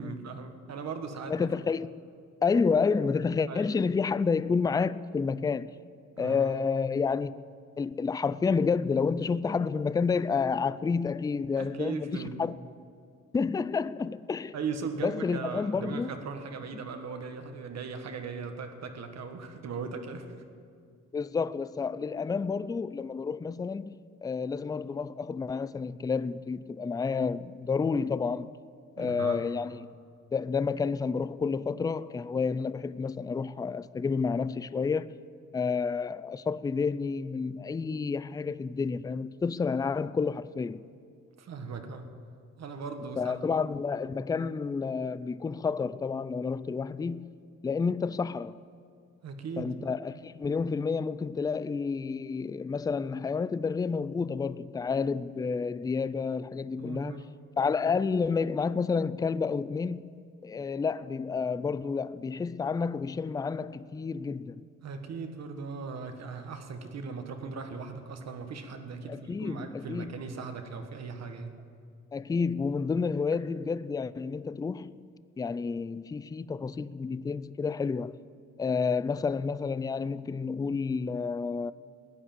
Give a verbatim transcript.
امم فاهم، انا برضو ساعات ما بف... تتخيل. ايوه ايوه، ما تتخيلش ان في حد هيكون معاك في المكان. اه آه يعني ال- ال- حرفيا بجد لو انت شفت حد في المكان ده يبقى عفريت اكيد، يعني فاهم، اكيد. مفيش حد. اي صوت بس جنبك للامان آه، دماغك برضو. هتروح لحاجه بعيده بقى، اللي هو جاي جاي حاجه جايه تاك- تاكلك او تموتك يعني. بالظبط، بس للامان برضو لما بروح مثلا آه لازم برضو ما اخد معايا مثلا الكلاب، بت- بتبقى معايا ضروري طبعا. آه اه يعني ده, ده مكان مثلا بروح كل فتره كهوايه، ان انا بحب مثلا اروح استجم مع نفسي شويه، آه اصفي ذهني من اي حاجه في الدنيا، فاهم، انت تفصل عن العالم كله حرفيا. فاهمك اه. انا برضو ساعات. فطبعا المكان آه، بيكون خطر طبعا لو انا رحت لوحدي، لان انت في صحراء. فانت اكيد. اكيد مليون في المية ممكن تلاقي مثلا الحيوانات البرية موجودة برضو، الثعالب، آه، الديابة، الحاجات دي كلها. امم فعلى الاقل لما يبقى معاك مثلا كلب او اتنين، آه، لا بيبقى برضو لا بيحس عنك وبيشم عنك كتير جدا. اكيد برضو آه، احسن كتير لما تكون رايح لوحدك اصلا، ومفيش حد اكيد بيكون اكيد معاك في المكان اكيد يساعدك لو في اي حاجه يعني. اكيد. ومن ضمن الهوايات دي بجد يعني ان انت تروح، يعني في في تفاصيل وديتيلز كده حلوة. آه مثلا مثلا يعني ممكن نقول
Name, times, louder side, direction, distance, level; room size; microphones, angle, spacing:
voice 1, 0.0-1.5 3.5-3.7 6.2-6.5 11.6-12.4 14.5-20.3 29.0-29.4 41.4-42.1 42.6-43.4 49.2-49.9 56.8-57.3 64.8-71.5 73.3-73.4, right 5 dB, 60° right, 1.5 m, -38 dB
voice 2, 1.3-2.0 2.4-5.7 6.2-7.4 7.8-12.6 13.3-14.6 15.0-16.1 21.1-28.5 29.0-29.9 30.3-35.2 35.5-40.9 43.2-47.3 47.6-48.6 49.6-57.2 57.6-64.6 69.1-70.1 72.1-75.1 75.4-78.2 78.6-81.7, left 5 dB, 15° left, 0.3 m, -30 dB
16.0 x 9.9 x 7.5 m
cardioid pair, 90°, 30 cm